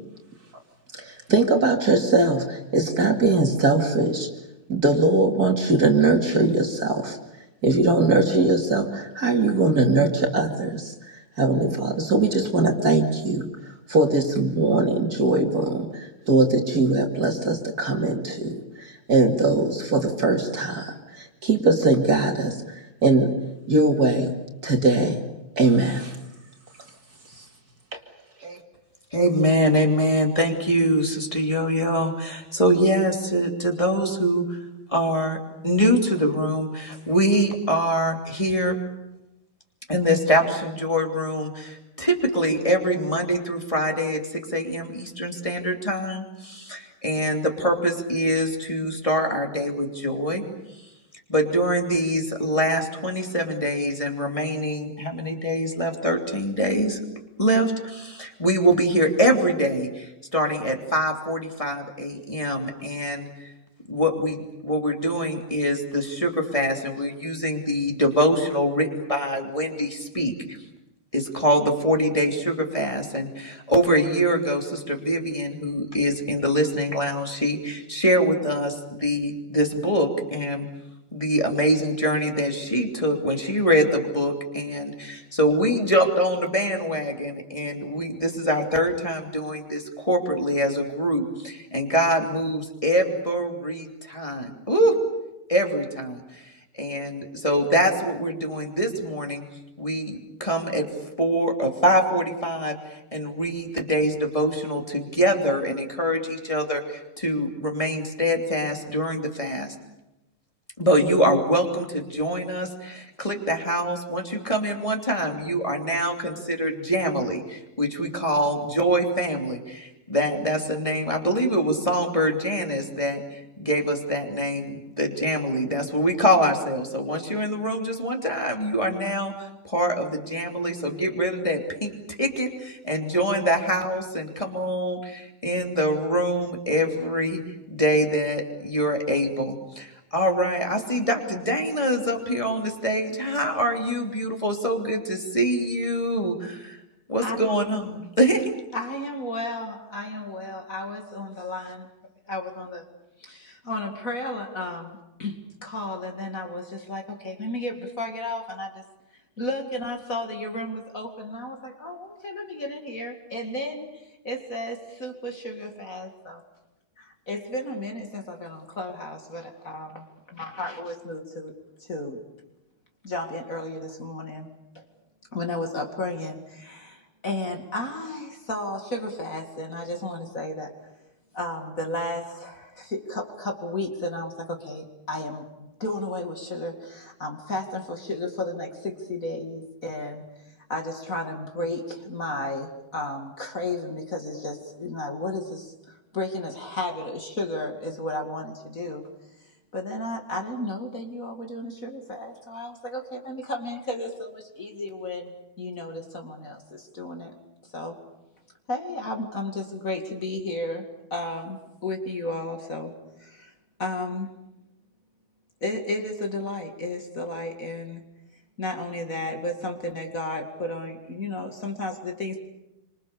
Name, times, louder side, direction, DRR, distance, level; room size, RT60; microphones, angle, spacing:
voice 1, 0.9-4.3 4.7-7.2 7.6-13.5 13.9-23.3 23.7-24.3 24.6-25.2 25.6-26.2 27.4-27.5 28.4-28.6, right 2 dB, 45° right, 3 dB, 2.8 m, -21 dB
voice 2, 29.1-34.6 34.9-35.4 35.6-38.8 39.9-50.4 51.3-57.0 57.4-63.5 63.9-70.3 71.1-80.7 81.1-94.9 95.5-96.2 96.8-99.4 99.8-100.9 101.2-102.7 103.1-109.7 110.8-123.2 123.6-129.3 129.7-131.9 132.2-137.4 137.7-146.8 147.1-148.5, equal, 15° left, 2 dB, 3.1 m, -24 dB
voice 3, 147.2-147.5 148.7-151.9 152.3-152.9 153.2-158.8 159.1-166.4 167.0-171.5 171.8-172.2 173.0-174.5 174.7-174.8 175.3-180.7 181.3-190.2 190.7-199.1 199.4-207.3 207.7-208.0 208.7-213.5 213.8-214.3 215.6-218.0 218.6-222.4, left 2 dB, 40° left, 4 dB, 2.7 m, -33 dB
28.5 x 25.5 x 6.9 m, 0.95 s
omnidirectional pair, 2.3 m